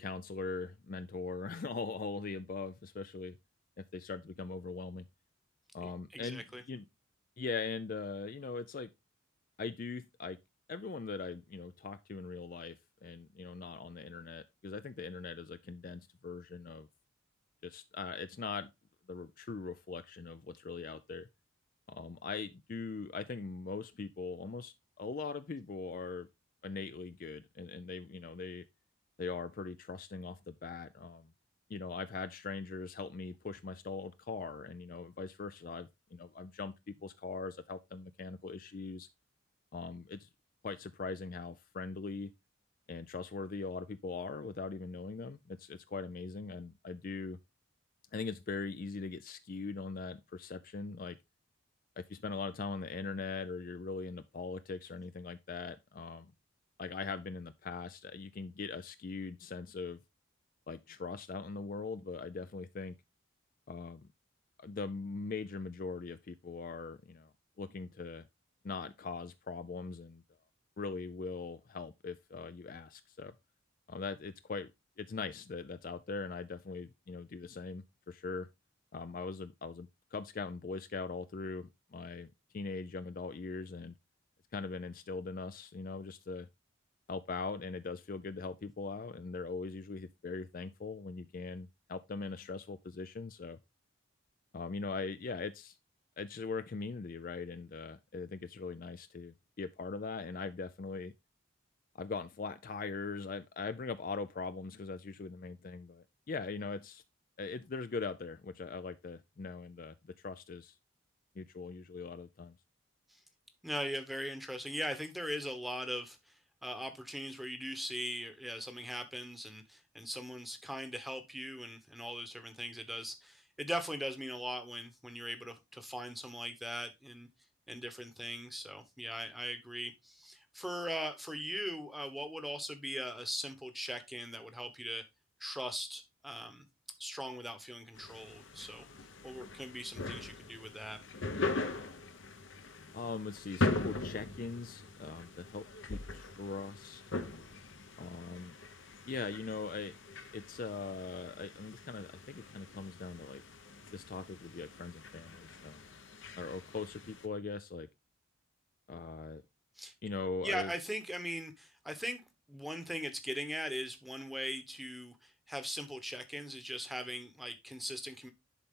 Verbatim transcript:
counselor, mentor, all, all of the above, especially if they start to become overwhelming. E- Um, and Exactly. you, yeah, and uh, you know, it's like I do, I everyone that I you know talk to in real life, and you know, not on the internet, because I think the internet is a condensed version of just uh, it's not the re- true reflection of what's really out there. Um, I do. I think most people, almost a lot of people, are innately good, and, and they, you know, they they are pretty trusting off the bat. Um, you know, I've had strangers help me push my stalled car, and you know, vice versa. I've you know, I've jumped people's cars. I've helped them mechanical issues. Um, it's quite surprising how friendly and trustworthy a lot of people are without even knowing them. It's it's quite amazing, and I do. I think it's very easy to get skewed on that perception, like if you spend a lot of time on the internet or you're really into politics or anything like that, um, like I have been in the past, uh, you can get a skewed sense of like trust out in the world. But I definitely think um, the major majority of people are, you know, looking to not cause problems and uh, really will help if uh, you ask. So uh, that it's quite it's nice that that's out there, and I definitely you know do the same for sure. Um, I was a I was a Cub Scout and Boy Scout all through my teenage young adult years, and it's kind of been instilled in us, you know, just to help out, and it does feel good to help people out, and they're always usually very thankful when you can help them in a stressful position. So um, you know, I yeah, it's it's just, we're a community, right? And uh, I think it's really nice to be a part of that. And I've definitely I've gotten flat tires. I I bring up auto problems because that's usually the main thing. But yeah, you know, it's it, there's good out there, which I, I like to know, and uh, the trust is mutual usually a lot of the times. No, yeah, very interesting. Yeah, I think there is a lot of uh, opportunities where you do see, yeah, something happens and and someone's kind to help you and and all those different things. It does, it definitely does mean a lot when when you're able to to find someone like that and and different things. So yeah, I, I agree. For uh, for you, uh, what would also be a, a simple check in that would help you to trust um, strong without feeling controlled? So, what were, can be some things you could do with that? Um, let's see, simple check-ins um, to help me trust. Um, yeah, you know, I it's uh, I, I mean, this kind of I think it kind of comes down to like this topic would be like friends and family, um, or, or closer people, I guess. Like, uh, you know, Yeah, I I think, I mean, I think one thing it's getting at is one way to have simple check ins is just having like consistent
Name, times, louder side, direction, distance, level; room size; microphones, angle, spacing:
voice 1, 0.0-3.4 3.9-5.1 5.7-6.9 7.4-8.9 9.6-10.4 10.7-16.9 17.6-18.7 19.1-21.3 21.9-26.3 26.6-28.6 29.2-31.3 31.7-39.1 39.7-40.3 40.6-42.3 42.9-47.4 48.1-51.2 52.0-56.3 56.8-60.0 60.7-63.0 63.7-64.1 64.6-67.3 67.6-68.3 68.6-70.2 70.8-73.3 73.9-74.7 75.0-78.5 78.9-84.0 84.5-86.5 87.1-93.6 94.5-95.8 96.2-101.1 101.9-107.0 107.4-110.8 111.4-112.6 142.9-147.0 148.0-148.5 149.1-150.0 150.3-153.4 153.9-155.9 156.4-157.9 158.9-159.4 160.0-160.7, left 4 dB, 40° left, 0.4 m, -41 dB
voice 2, 6.1-6.6 113.1-113.2 113.6-116.3 116.6-127.3 127.7-135.0 135.4-136.7 137.0-138.8 139.2-141.0 159.8-159.9 160.4-168.3, equal, ahead, 1.0 m, -40 dB
sound 1, 137.9-157.3, left 2 dB, 65° left, 0.9 m, -41 dB
11.0 x 4.2 x 3.7 m
head